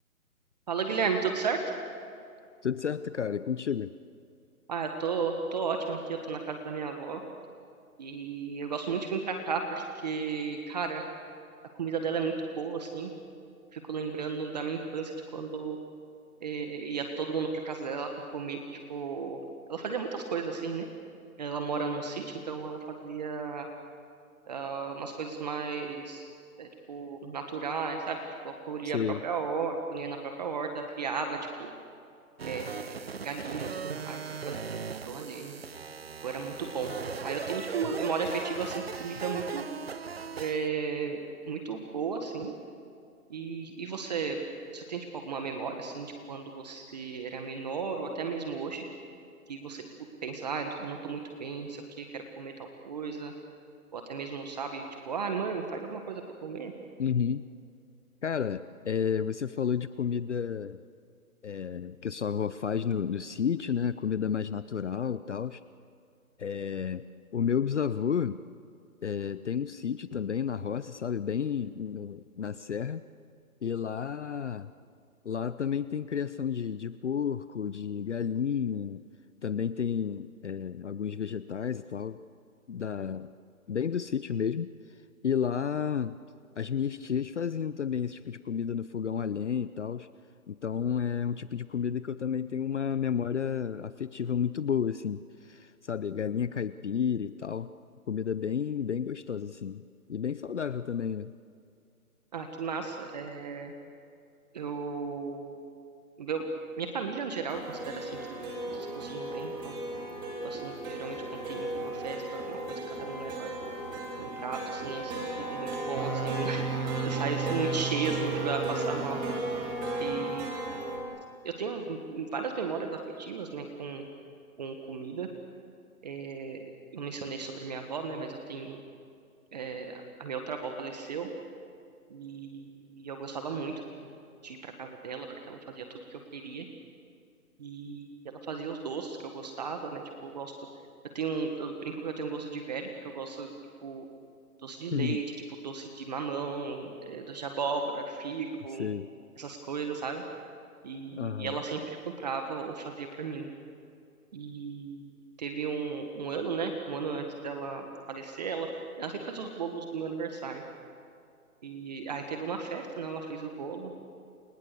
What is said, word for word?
Fala, Guilherme, tudo certo? Tudo certo, cara, e contigo? Ah, eu tô, tô ótimo aqui, eu tô na casa da minha avó e eu gosto muito de vir pra cá porque, cara, a comida dela é muito boa, assim. Fico lembrando da minha infância de quando eh, ia todo mundo pra casa dela pra comer, tipo, ela fazia muitas coisas assim, né? Ela mora num sítio, então ela fazia ah, umas coisas mais, eh, tipo, naturais, sabe? Tipo, ela colhia a própria Sim. horta, colhia na própria horta, criava, tipo, é, galinhas e tudo mais, frango, cachorro alheio. Pô, era muito bom. Aí eu tenho tipo, uma memória afetiva assim, com comida muito, é, muito boa, assim. E, e você, você tem tipo alguma memória assim de quando você era menor, ou até mesmo hoje, que você tipo, pensa, ah, eu não tô muito bem, não sei o que, quero comer tal coisa, ou até mesmo sabe, tipo, ah, mãe, faz alguma coisa pra eu comer. Uhum. Cara, é, você falou de comida é, que sua avó faz no, no sítio, né? Comida mais natural e tal. É, o meu bisavô é, tem um sítio também na roça, sabe? Bem no- na serra. E lá, lá também tem criação de, de porco, de galinha. Também tem é, alguns vegetais e tal, da, bem do sítio mesmo. E lá as minhas tias faziam também esse tipo de comida no fogão a lenha e tal. Então é um tipo de comida que eu também tenho uma memória afetiva muito boa, assim. Sabe, galinha caipira e tal. Comida bem, bem gostosa, assim. E bem saudável também, né? Ah, que massa. É, eu, meu, minha família, no geral, eu considero assim que eles cozinham bem, então, tipo assim, geralmente quando tem uma festa, alguma coisa, cada um leva um prato, assim, é sempre muito bom, assim, eu saio assim, muito cheio, assim, pra passar mal. E eu tenho várias memórias afetivas, né, com, com comida. É, eu mencionei sobre minha avó, né, mas eu tenho, é, a minha outra avó faleceu, e eu gostava muito de ir para casa dela, porque ela fazia tudo que eu queria. E ela fazia os doces que eu gostava, né? Tipo, eu gosto. Eu tenho. um- Eu brinco que eu tenho um gosto de velho, porque eu gosto, tipo, doce de leite, tipo, doce de mamão, eh, doce de abóbora, figo, Sei. essas coisas, sabe? E, e ela Aham. sempre comprava ou fazia pra mim. E teve um, um ano, né? Um ano antes dela falecer, ela, ela sempre fazia os bolos do meu aniversário. E aí teve uma festa, né? Ela fez o bolo.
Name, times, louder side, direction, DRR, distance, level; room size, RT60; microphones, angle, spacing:
voice 1, 0.7-1.7 4.7-7.2 8.0-11.1 11.7-13.1 13.7-15.8 16.4-19.4 19.7-20.9 21.4-23.7 24.5-26.3 26.6-28.2 28.4-29.0 29.2-31.7 32.4-35.6 36.2-37.0 37.2-39.6 40.3-42.5 43.3-44.4 44.7-48.8 49.5-49.8 50.2-53.3 53.9-56.7 102.3-103.7 104.5-105.7 106.2-106.5 106.8-109.8 110.4-111.2 111.5-113.5 114.2-116.7 117.0-119.2 120.0-120.5 121.4-124.1 124.6-125.3 126.0-128.8 129.5-131.3 132.1-133.7 134.4-136.7 137.6-140.5 141.1-143.5 143.8-144.1 144.6-145.4 145.6-148.9 149.4-150.2 150.8-153.5 154.3-155.1 155.4-158.7 159.0-160.6 161.6-163.9, right 5 dB, 30° right, 4 dB, 1.6 m, -35 dB
voice 2, 2.6-3.9 28.9-29.2 57.0-57.5 58.2-60.8 61.4-65.6 66.4-68.4 69.0-73.0 73.6-74.7 75.2-79.0 79.4-82.2 82.7-83.3 83.7-84.7 85.2-86.2 86.6-90.1 90.5-97.7 98.1-99.8 100.1-101.3 144.9-145.2 148.8-149.1 151.1-151.5, left 7 dB, 50° left, 14 dB, 0.7 m, -31 dB
sound 1, 32.4-40.7, right 6 dB, 45° right, 0.6 m, -39 dB
sound 2, 107.5-121.0, right 1 dB, 10° right, 2.4 m, -35 dB
sound 3, 116.0-120.4, right 5 dB, 75° right, 1.7 m, -35 dB
29.5 x 28.5 x 6.9 m, 2.4 s
hypercardioid pair, 170°, 44 cm